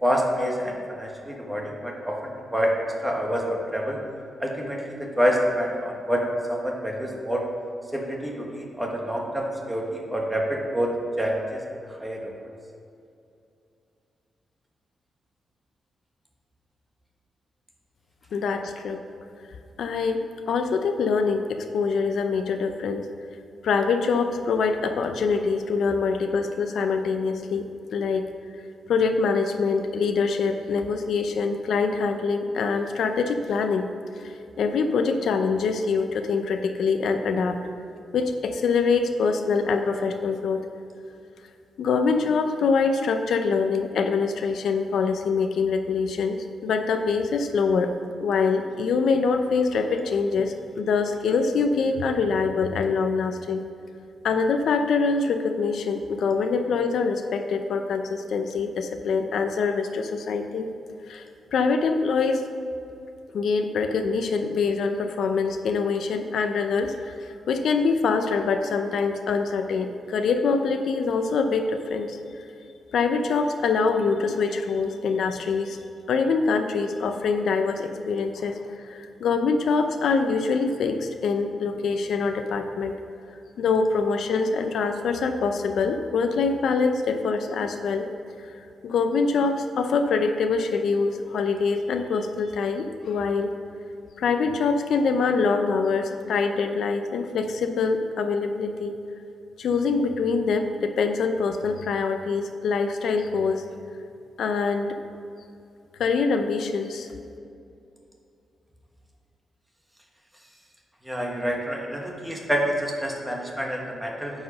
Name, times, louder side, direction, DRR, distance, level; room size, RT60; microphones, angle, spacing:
voice 1, 0.0-2.7 3.0-4.0 4.4-4.8 5.2-6.2 6.5-7.4 7.9-10.4 10.7-10.9 11.2-11.6 12.0-12.3 111.1-114.4, equal, 5° right, -1 dB, 1.3 m, -27 dB
voice 2, 18.3-19.0 19.8-23.1 23.6-27.7 27.9-28.2 28.9-33.9 34.2-37.6 38.1-40.6 41.8-47.9 48.2-53.6 54.2-60.7 61.1-61.2 61.5-62.4 63.3-72.2 72.9-75.8 76.1-83.0 83.6-88.1 88.5-93.6 94.2-98.9 99.6-103.6 104.4-105.0 106.0-107.1, left 4 dB, 75° left, 7 dB, 0.5 m, -24 dB
9.3 x 5.0 x 5.3 m, 2.6 s
wide cardioid pair, 135°, 0 cm